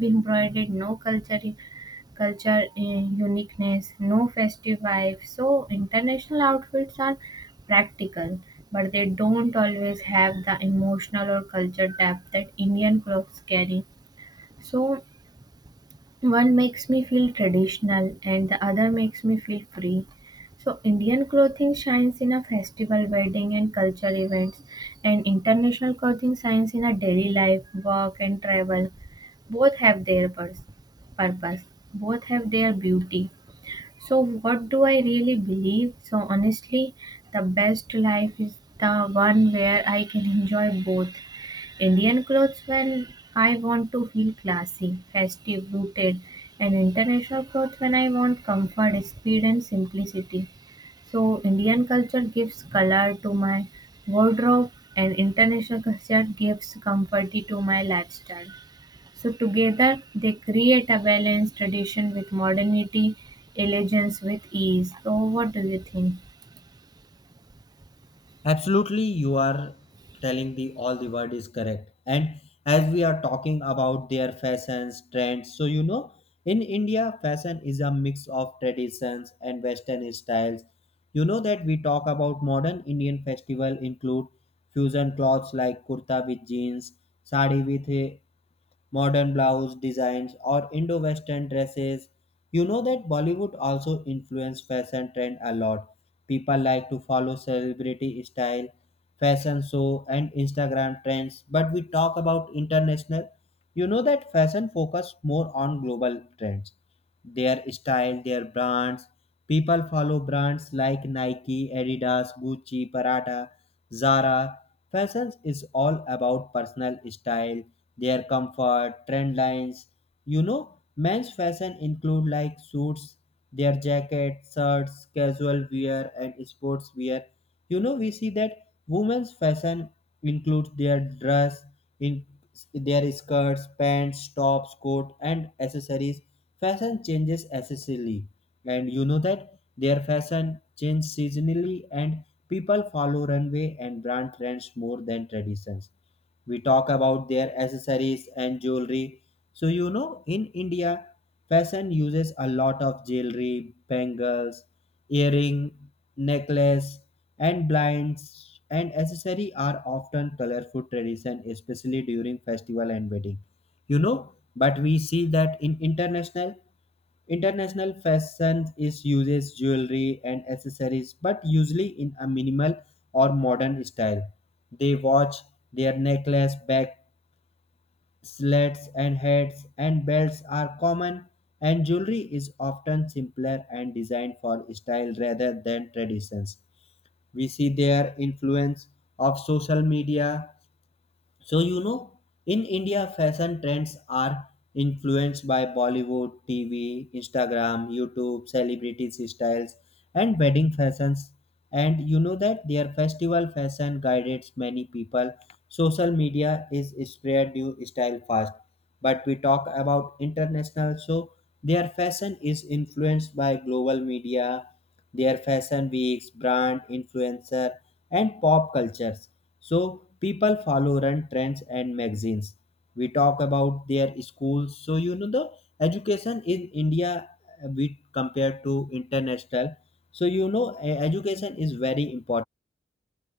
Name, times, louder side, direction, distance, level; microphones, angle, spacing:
voice 1, 0.0-8.4 8.7-13.8 14.2-14.3 14.7-15.0 16.2-20.1 20.3-28.9 29.2-30.6 31.2-31.6 31.9-33.3 33.6-38.5 38.8-50.5 50.8-54.7 55.0-58.6 59.2-63.1 63.6-66.2, right 2 dB, 20° right, 0.7 m, -24 dB
voice 2, 68.4-69.7 70.2-72.4 72.7-76.1 76.5-80.6 81.1-84.3 84.8-86.9 87.3-88.2 88.9-92.0 92.5-95.9 96.3-98.7 99.2-103.3 103.8-106.6 107.2-109.0 109.5-113.5 113.9-114.6 114.9-117.6 118.0-119.8 120.3-123.1 123.5-127.3 127.7-128.6 128.9-129.9 130.2-131.6 132.0-132.2 132.7-136.2 136.6-138.3 138.6-139.5 139.8-142.2 142.5-145.8 146.5-149.2 149.6-151.1 151.5-154.6 155.1-155.8 156.2-157.0 157.4-163.4 163.9-166.6 167.3-172.8 173.1-174.3 174.8-175.4 175.7-176.9 178.4-181.3 181.6-186.5 187.3-188.8 189.2-190.5 191.5-192.1 192.5-194.5 194.7-199.7 200.1-201.3 201.7-205.4 205.7-208.6 209.0-211.3 211.6-214.7 215.1-217.8 218.1-219.2 219.6-222.5 223.0-229.8 230.1-232.4, left 3 dB, 35° left, 0.5 m, -26 dB
head